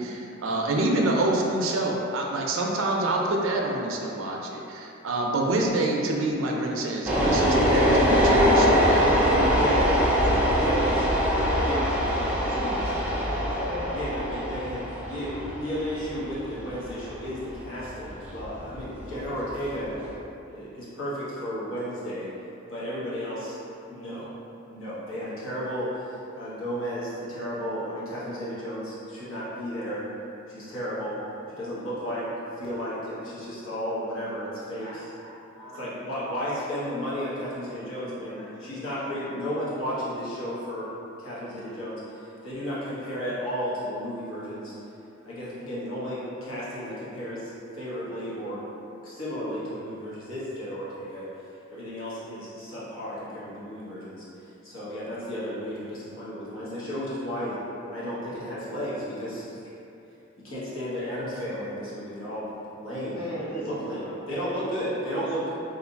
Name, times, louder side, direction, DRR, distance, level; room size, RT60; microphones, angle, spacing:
voice 1, 0.0-9.1, right 2 dB, 70° right, 0 dB, 0.4 m, -26 dB
sound 1, 7.1-20.1, equal, 5° right, 0.4 m, -23 dB
voice 2, 9.5-10.0 10.5-11.2 11.6-11.8 13.2-13.4 13.9-19.9 20.5-22.3 22.7-23.6 23.9-24.3 24.7-30.0 30.5-31.2 31.5-32.3 32.6-35.1 35.7-40.9 41.2-44.7 45.2-48.6 49.0-51.3 51.7-54.3 54.6-57.6 57.9-59.6 60.4-62.5 62.8-63.2 63.5-65.5, equal, 80° left, -9 dB, 1.0 m, -33 dB
voice 3, 11.4-11.9 12.2-14.0 34.8-35.8 38.3-38.6 38.9-39.1 63.1-64.2 65.2-65.3, equal, 25° left, -7 dB, 0.7 m, -38 dB
2.7 x 2.4 x 3.9 m, 2.7 s
head